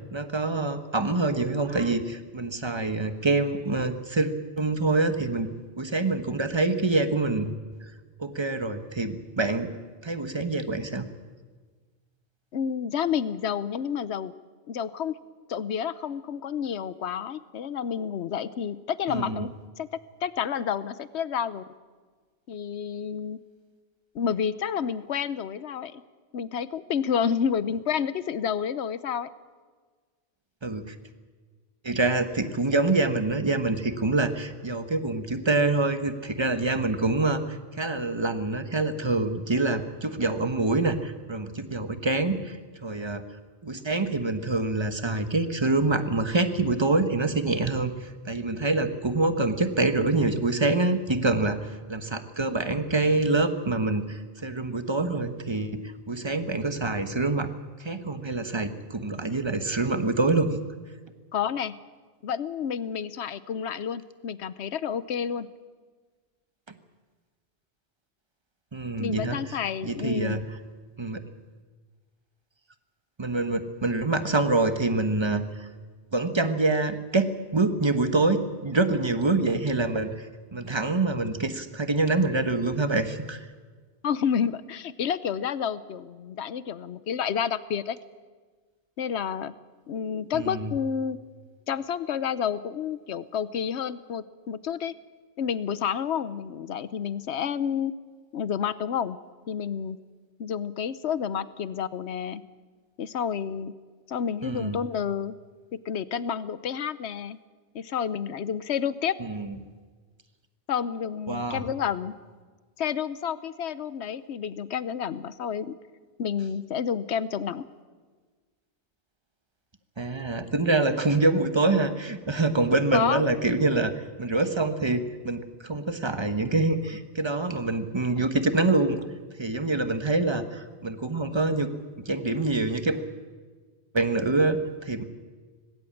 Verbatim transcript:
nó có ẩm hơn nhiều hay không? Tại vì mình xài kem serum thôi á, thì mình buổi sáng mình cũng đã thấy cái da của mình ok rồi. Thì bạn thấy buổi sáng da của bạn sao? Ừm, da mình dầu nhá, nhưng mà dầu dầu không, trộm vía là không không có nhiều quá ấy. Thế nên là mình ngủ dậy thì tất nhiên là mặt nó Ừm, chắc chắc chắc chắn là dầu nó sẽ tiết ra rồi. Thì bởi vì chắc là mình quen rồi hay sao ấy. Mình thấy cũng bình thường bởi mình quen với cái sự dầu đấy rồi hay sao ấy. ừ, thiệt ra thì cũng giống da mình á, da mình thì cũng là dầu cái vùng chữ T thôi. Thiệt ra là da mình cũng ờ, khá là lành, nó khá là thường, chỉ là chút dầu ở mũi nè, rồi một chút dầu ở trán. Rồi ờ, buổi sáng thì mình thường là xài cái sữa rửa mặt mà khác với buổi tối thì nó sẽ nhẹ hơn. Tại vì mình thấy là cũng không có cần chất tẩy rửa nhiều cho buổi sáng á, chỉ cần là làm sạch cơ bản cái lớp mà mình serum buổi tối thôi. Thì buổi sáng bạn có xài sữa rửa mặt khác không, hay là xài cùng loại với lại sữa rửa mặt buổi tối luôn? Có này, vẫn mình mình xoài cùng loại luôn, mình cảm thấy rất là ok luôn. Ừm, Mình vậy vẫn hả? đang xài Vậy thì, ừm, à, mình mình mình mình mình rửa mặt xong rồi thì mình, à, vẫn chăm da các bước như buổi tối, rất là nhiều bước vậy, hay là mình mình thẳng mà mình cái thay cái nhóm nắng mình ra đường luôn hả bạn? không mình vẫn ý là kiểu da dầu kiểu dạng như kiểu là một cái loại da đặc biệt đấy, nên là ừm, các bước Ừm, ừm, chăm sóc cho da dầu cũng kiểu cầu kỳ hơn một một chút đấy. Thì mình buổi sáng đúng không, mình ngủ dậy thì mình sẽ ừm, rửa mặt đúng không, thì mình dùng cái sữa rửa mặt kiềm dầu nè, thế sau rồi sau mình sẽ dùng ừm, toner thì để cân bằng độ pH nè, thế sau rồi mình lại dùng serum tiếp, ừm, sau mình dùng kem dưỡng wow! ẩm. Serum sau cái serum đấy thì mình dùng kem dưỡng ẩm, và sau đấy mình sẽ dùng kem chống nắng. À, tính ra là cũng giống buổi tối ha. Còn bên mình á Có. là, kiểu như là, mình rửa xong thì mình không có xài những cái cái đó mà mình, ừm, vô kem chống nắng luôn. Thì giống như là mình thấy là mình cũng hông có nhu trang điểm nhiều như các bạn nữ á, thì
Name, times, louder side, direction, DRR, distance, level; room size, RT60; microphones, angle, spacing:
voice 1, 0.1-7.6 8.2-9.7 10.0-11.0 19.1-19.5 30.6-30.9 31.8-43.2 43.6-55.8 56.1-57.5 57.8-60.6 68.7-70.5 71.0-71.2 73.2-75.7 76.1-83.5 90.3-90.7 104.4-104.8 109.2-109.5 111.3-111.6 120.0-123.9 124.2-129.0 129.4-131.7 132.1-133.1 133.9-134.6 134.8-135.0, right 2 dB, 25° right, 9 dB, 1.1 m, -26 dB
voice 2, 12.5-14.3 14.7-15.2 15.5-19.9 20.2-21.6 22.5-23.4 24.1-26.0 26.3-29.3 61.3-61.8 62.2-65.5 69.0-70.4 84.0-88.0 89.0-89.5 89.9-91.2 91.7-94.9 95.4-97.9 98.3-99.2 99.5-100.0 100.4-102.4 103.0-103.7 104.1-105.4 105.7-107.4 107.7-109.2 110.7-112.1 112.8-115.8 116.2-117.6 122.9-123.2, left 8 dB, 80° left, 16 dB, 1.0 m, -30 dB
19.5 x 16.5 x 8.5 m, 1.4 s
omnidirectional pair, 1.1 m